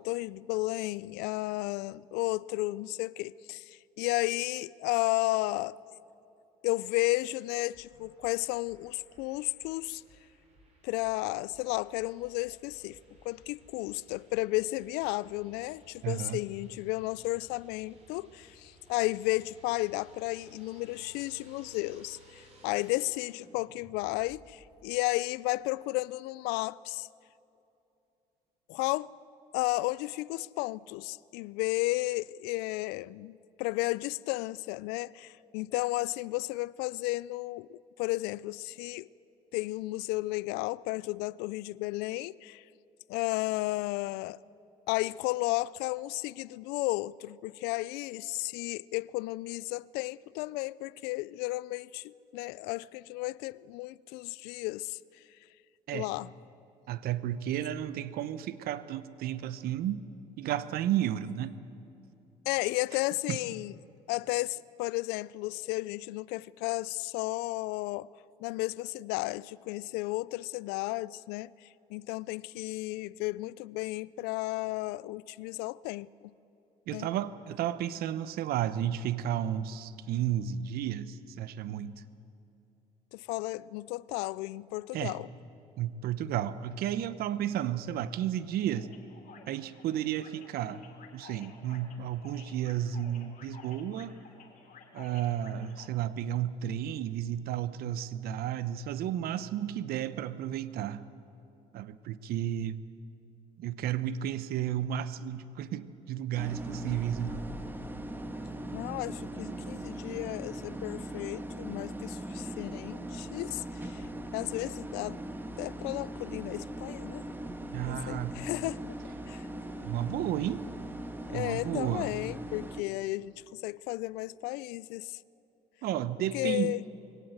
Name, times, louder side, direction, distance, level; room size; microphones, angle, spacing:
voice 1, 0.0-5.8 6.6-10.0 10.8-13.0 13.2-27.1 28.7-29.1 29.5-39.1 39.5-42.6 43.1-44.4 44.9-55.0 55.9-56.3 62.5-63.7 64.1-68.1 68.4-76.3 76.9-77.1 83.1-85.3 108.7-114.0 114.3-115.2 115.6-117.3 117.9-118.8 119.3-119.5 121.3-125.2 126.3-126.8, left 20 dB, 85° left, 0.4 m, -33 dB
sound 1, 7.7-24.6, right 1 dB, 40° right, 6.3 m, -59 dB
voice 2, 16.0-16.4 55.9-56.1 56.9-60.0 60.4-61.6 63.3-63.4 76.9-82.0 84.9-85.2 85.8-88.9 89.5-90.8 91.1-94.2 94.9-101.1 101.7-102.8 103.6-107.4 117.7-118.4 119.8-120.7 121.3-122.1 125.8-126.7, right 11 dB, 70° right, 0.9 m, -32 dB
sound 2, 88.7-95.9, left 5 dB, 60° left, 2.7 m, -54 dB
sound 3, 106.4-122.8, right 1 dB, 10° right, 1.7 m, -40 dB
23.0 x 17.5 x 7.9 m
supercardioid pair, 70°, 16 cm